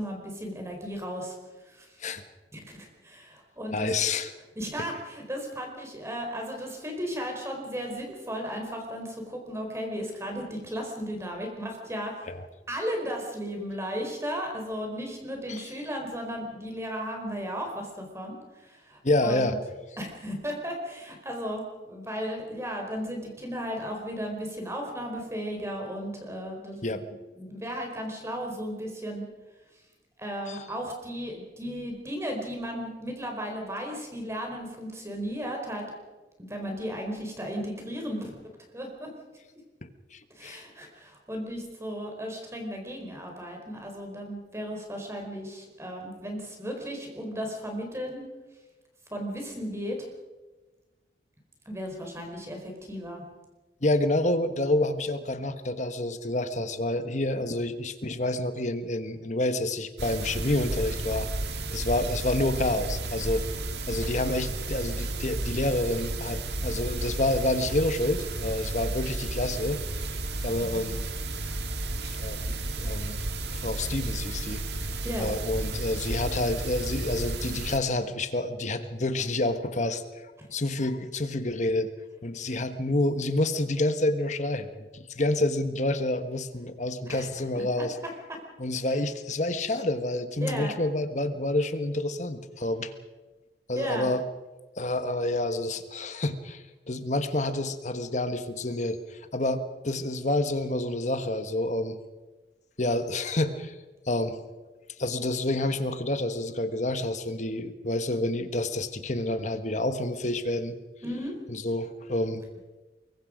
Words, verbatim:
mal ein bisschen Energie raus. Und nice. Ja, das fand ich, also das finde ich halt schon sehr sinnvoll, einfach dann zu gucken, okay, wie ist gerade die Klassendynamik, macht ja allen das Leben leichter, also nicht nur den Schülern, sondern die Lehrer haben da ja auch was davon. Ja, Und, ja. also, weil, ja, dann sind die Kinder halt auch wieder ein bisschen aufnahmefähiger und äh, das Ja. wäre halt ganz schlau, so ein bisschen äh, auch die, die Dinge, die man mittlerweile weiß, wie Lernen funktioniert, halt, wenn man die eigentlich da integrieren würde und nicht so äh, streng dagegen arbeiten. Also dann wäre es wahrscheinlich, äh, wenn es wirklich um das Vermitteln von Wissen geht, wäre es wahrscheinlich effektiver. Ja, genau darüber, darüber habe ich auch gerade nachgedacht, als du das gesagt hast, weil hier, also ich, ich, ich weiß noch hier in, in, in Wales, dass ich beim Chemieunterricht war, es war, es war nur Chaos. Also, also die haben echt, also die, die, die Lehrerin hat, also das war, war nicht ihre Schuld, es war wirklich die Klasse, aber ähm, ähm, Frau Stevens hieß die. Ja. Äh, und äh, sie hat halt, äh, sie, also die, die Klasse hat, ich war, die hat wirklich nicht aufgepasst, zu viel, zu viel geredet. Und sie hat nur, sie musste die ganze Zeit nur schreien. Die ganze Zeit sind Leute, mussten aus dem Klassenzimmer raus. Und es war echt, es war echt schade, weil yeah. manchmal war, war, war das schon interessant. Also, yeah. aber, äh, aber ja, also das, das, manchmal hat es, hat es gar nicht funktioniert. Aber das, das war also immer so eine Sache. Also, ähm, ja, ähm, also deswegen habe ich mir auch gedacht, als du es gerade gesagt hast, wenn die, weißt du, wenn die, dass, dass die Kinder dann halt wieder aufnahmefähig werden mhm. und so. Ähm,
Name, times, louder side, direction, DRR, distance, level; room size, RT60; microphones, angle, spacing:
voice 1, 0.0-1.4 1.6-2.0 2.5-4.0 4.5-12.3 12.7-19.6 20.0-27.0 27.4-29.2 30.2-35.9 36.4-38.3 38.7-39.1 40.3-48.2 49.1-50.1 51.6-53.2 75.0-75.3 80.4-80.5 87.1-87.3 87.5-87.8 88.9-89.0 90.4-90.7 93.7-94.1 111.0-111.4, equal, 15° right, 2 dB, 4.6 m, -35 dB
voice 2, 3.7-4.3 12.3-12.4 15.5-15.6 19.0-19.6 26.8-27.0 30.5-30.6 39.8-40.6 53.8-61.3 61.7-63.5 63.9-69.8 70.4-71.1 72.1-73.2 73.5-74.6 75.2-80.0 80.5-81.9 82.2-87.9 88.6-92.9 93.7-94.2 94.8-102.0 102.8-103.7 104.1-104.4 105.0-110.8 111.5-112.5, left 2 dB, 40° left, 10 dB, 1.4 m, -28 dB
sound 1, 60.0-77.8, right 2 dB, 75° right, 1.9 m, -32 dB
25.0 x 22.0 x 5.2 m, 1.2 s
head